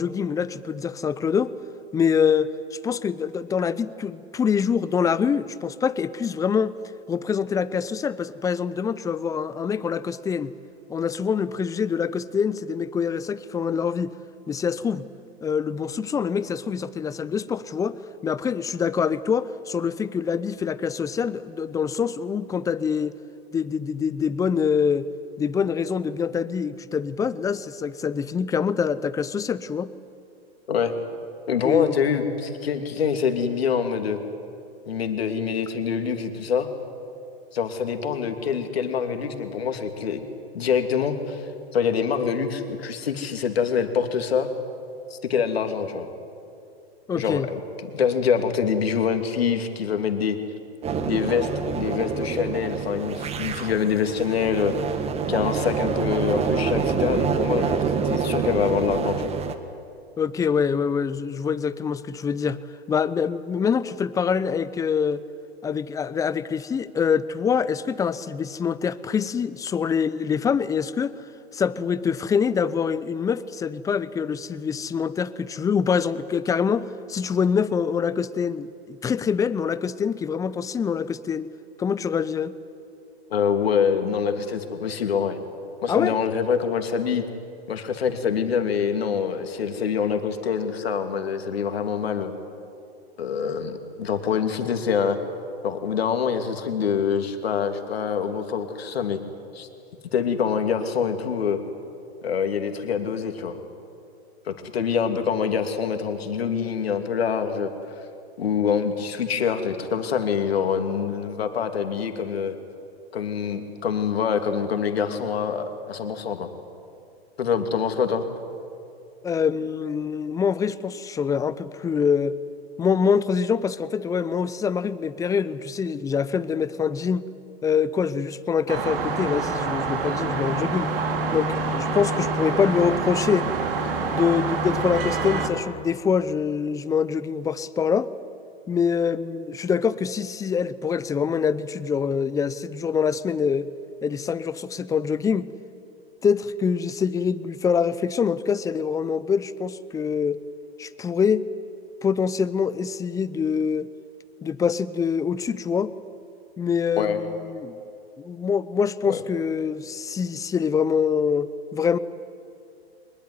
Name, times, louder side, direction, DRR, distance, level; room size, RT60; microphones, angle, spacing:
voice 1, 0.0-1.5 1.9-6.8 7.1-10.5 10.9-14.1 14.5-15.1 15.4-23.1 23.5-25.1 25.4-29.9 31.6-31.9 47.1-47.5 60.2-65.2 65.6-71.1 71.5-81.5 81.8-82.5 85.9-86.2 119.2-122.4 122.8-127.2 127.6-130.9 131.3-133.5 134.1-138.1 138.7-143.7 144.0-145.5 146.2-150.4 150.8-151.5 152.0-153.9 154.4-156.0 156.6-157.8 158.2-162.0, left 6 dB, 10° left, 16 dB, 0.6 m, -25 dB
voice 2, 31.5-34.2 34.9-36.7 37.5-40.2 40.5-41.5 41.7-44.5 45.1-46.1 47.1-47.6 47.9-50.4 51.0-51.5 51.7-54.7 55.3-59.3 83.3-85.4 85.8-87.2 87.7-92.3 93.2-95.2 95.6-99.2 99.5-99.7 100.1-101.6 102.2-103.6 104.5-107.7 108.4-112.5 113.1-116.5 117.4-118.2 157.0-157.2 159.1-159.2, left 7 dB, 70° left, 7 dB, 2.9 m, -25 dB
sound 1, 50.8-59.5, right 6 dB, 20° right, 1.6 m, -27 dB
sound 2, 128.7-135.5, right 3 dB, 60° right, 3.5 m, -26 dB
23.5 x 21.0 x 9.6 m, 2.5 s
hypercardioid pair, 115°, 32 cm